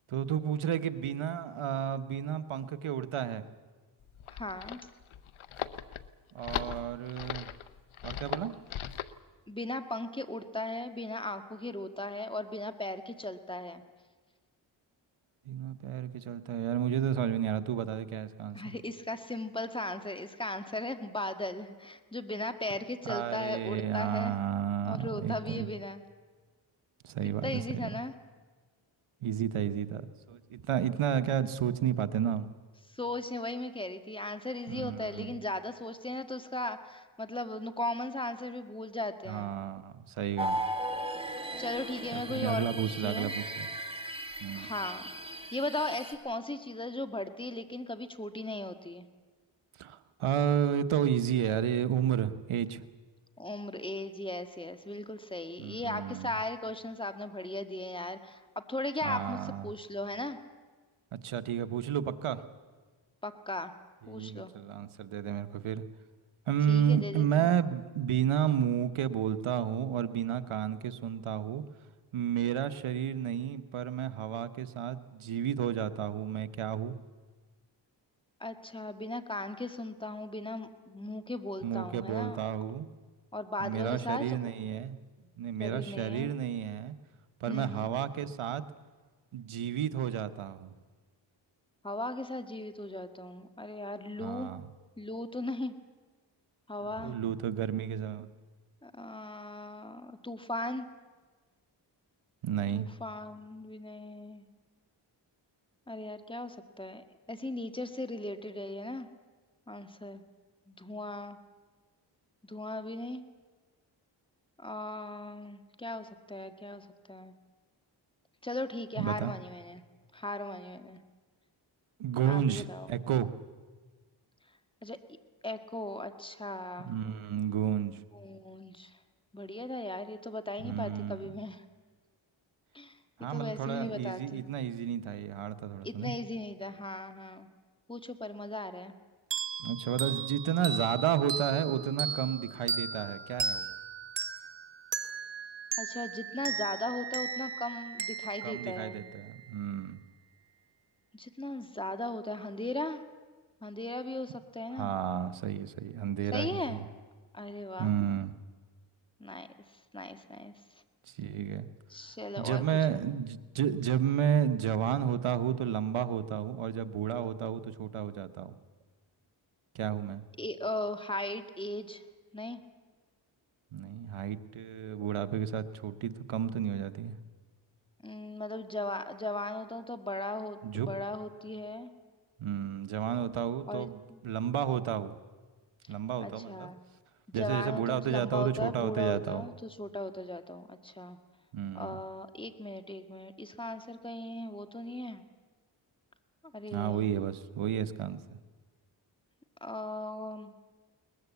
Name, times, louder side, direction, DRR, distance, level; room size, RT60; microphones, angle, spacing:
voice 1, 0.1-3.5 6.3-7.5 8.0-8.5 15.5-18.7 23.0-25.7 27.0-27.9 29.2-32.5 34.7-35.4 39.3-40.6 42.1-43.7 44.4-44.7 49.8-52.9 55.6-56.3 59.0-59.7 61.1-62.4 64.0-65.8 66.5-71.6 72.1-76.9 81.6-82.9 83.6-85.0 85.4-87.0 87.4-88.6 89.3-90.7 94.2-94.6 96.8-98.3 102.4-102.9 119.0-119.3 122.0-123.3 126.9-128.0 130.6-131.3 133.2-136.1 139.6-143.7 148.4-150.0 154.7-156.8 157.8-158.3 161.1-161.7 162.4-168.5 169.7-170.2 173.7-177.1 180.6-180.9 182.4-185.2 185.9-186.7 187.3-189.4 191.5-192.0 196.7-198.2, right 9 dB, 85° right, 12 dB, 1.1 m, -32 dB
sound 1, 4.0-9.2, left 10 dB, 80° left, 0.9 m, -38 dB
voice 2, 4.3-4.8 9.5-13.8 18.5-24.4 24.8-26.0 27.2-28.1 32.9-39.5 41.6-43.4 44.5-49.1 53.4-60.4 63.2-63.7 64.1-64.5 66.7-67.5 78.4-82.4 83.3-84.4 85.6-86.3 87.5-88.0 91.8-94.5 95.0-95.7 96.7-97.2 98.8-100.9 102.7-104.5 105.9-109.1 109.7-110.2 110.7-111.4 112.4-113.2 114.6-117.3 118.4-119.8 120.1-121.0 122.2-122.9 124.8-125.0 125.4-126.9 128.1-129.0 129.3-131.6 132.7-134.4 135.8-137.5 137.9-138.9 145.8-149.0 151.1-153.0 153.6-155.0 156.3-156.8 157.3-157.9 159.2-159.5 159.9-160.5 161.9-162.6 162.9-163.0 170.4-172.0 172.3-172.6 178.0-181.9 183.7-184.2 186.2-186.8 187.3-191.2 191.7-195.2 196.5-197.1 199.6-200.5, left 1 dB, 10° left, 9 dB, 1.8 m, -38 dB
sound 2, 40.4-46.1, right 1 dB, 10° right, 3.3 m, -37 dB
sound 3, 139.3-149.6, right 6 dB, 60° right, 1.4 m, -36 dB
21.5 x 20.0 x 8.3 m, 1.4 s
cardioid pair, 65°, 48 cm